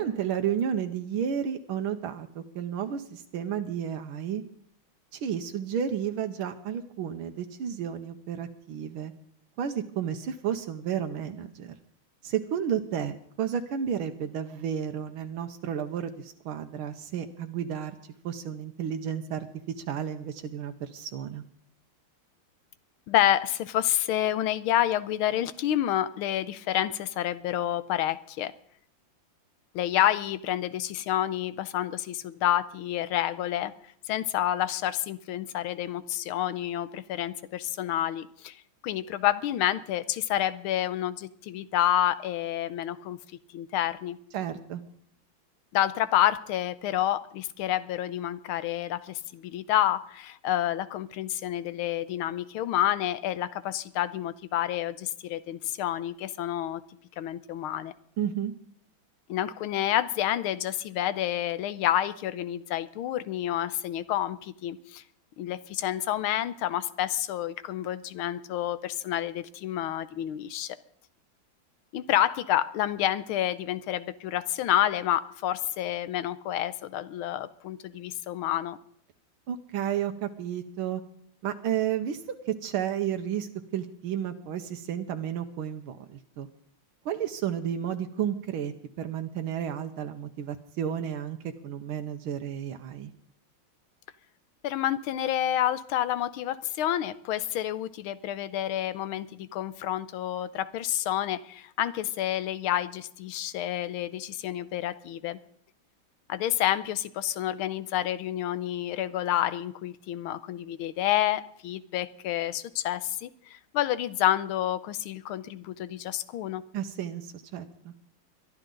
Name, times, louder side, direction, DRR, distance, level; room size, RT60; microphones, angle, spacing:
voice 1, 0.0-4.4 5.1-9.1 9.6-11.8 12.2-18.0 18.2-21.4 44.3-44.8 58.2-58.5 79.5-81.0 81.4-86.5 87.1-91.4 91.6-93.1 116.7-117.9, right 9 dB, 85° right, 6 dB, 1.7 m, -32 dB
voice 2, 23.1-28.5 29.7-33.7 34.1-43.2 43.5-44.2 45.7-56.8 57.2-57.9 59.3-65.0 65.4-70.8 71.9-78.8 94.6-105.4 106.3-116.6, left 12 dB, 90° left, 15 dB, 1.6 m, -29 dB
22.0 x 12.0 x 3.9 m, 0.65 s
omnidirectional pair, 2.3 m